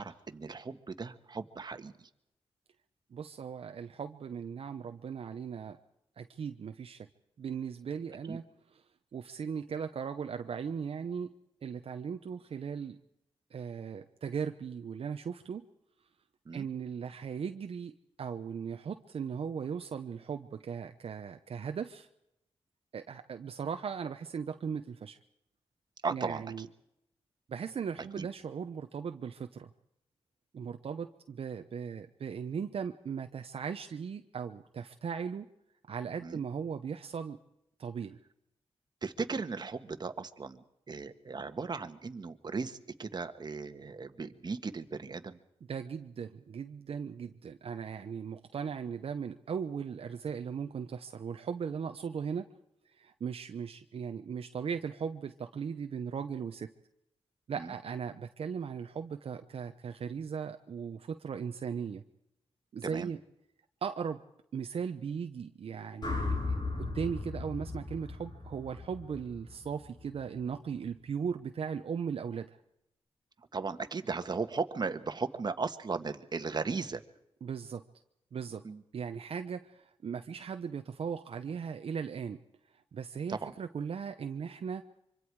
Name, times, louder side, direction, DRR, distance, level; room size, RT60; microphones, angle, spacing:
voice 1, 0.0-2.1 8.3-8.4 16.4-16.7 26.0-26.7 28.2-28.3 36.2-36.4 39.0-45.4 57.6-57.7 62.8-63.1 73.5-77.0 78.6-78.8 83.3-83.5, right 4 dB, 45° right, 8 dB, 1.5 m, -37 dB
voice 2, 3.1-5.8 6.2-7.1 7.4-8.4 9.1-11.3 11.6-13.0 13.5-15.7 16.5-17.9 18.2-22.1 22.9-25.2 26.1-26.7 27.5-29.7 30.5-35.5 35.9-37.4 37.8-38.2 45.7-52.5 53.0-56.7 57.5-62.0 62.7-63.2 63.8-64.2 64.5-66.4 66.8-72.6 77.4-77.9 78.3-78.6 78.9-82.4 82.9-84.8, right 6 dB, 65° right, 6 dB, 0.9 m, -38 dB
Dramatic Hit, 66.0-70.2, left 3 dB, 45° left, 4.6 m, -37 dB
25.0 x 25.0 x 4.8 m, 0.82 s
cardioid pair, 85°, 10 cm